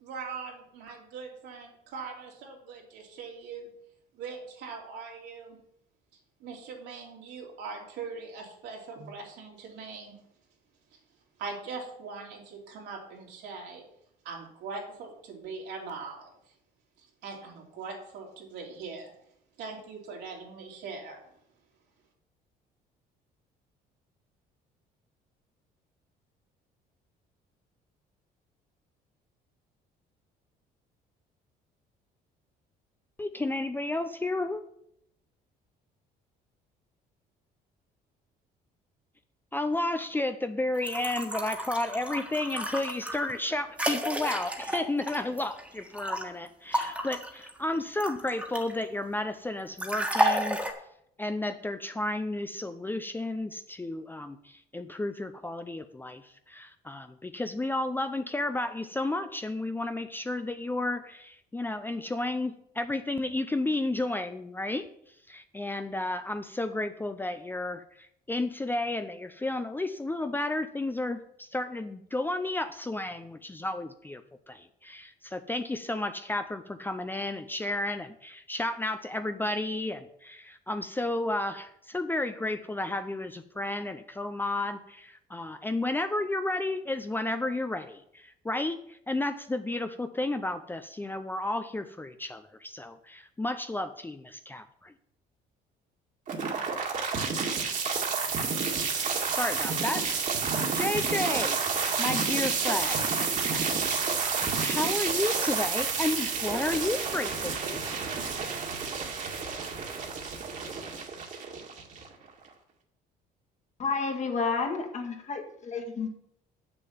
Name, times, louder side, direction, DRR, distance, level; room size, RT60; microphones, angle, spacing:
voice 1, 0.0-3.7 4.1-5.6 6.4-10.2 11.4-13.8 14.2-16.3 17.0-19.1 19.6-21.2, right 4 dB, 85° right, -1 dB, 3.1 m, -41 dB
voice 2, 33.2-34.6 39.5-50.6 51.2-64.8 65.3-94.9 99.0-100.1 100.7-101.6 102.0-103.9 104.2-108.1, left 2 dB, 10° left, 9 dB, 0.5 m, -32 dB
sound 1, 40.7-46.2 46.7-48.8 49.8-50.7, right 1 dB, 5° right, 1.6 m, -32 dB
sound 2, 96.3-112.3, right 5 dB, 50° right, 2.1 m, -30 dB
voice 3, 113.8-116.1, left 4 dB, 45° left, 2 dB, 2.0 m, -31 dB
7.5 x 6.8 x 7.2 m, 0.73 s
cardioid pair, 110°, 17 cm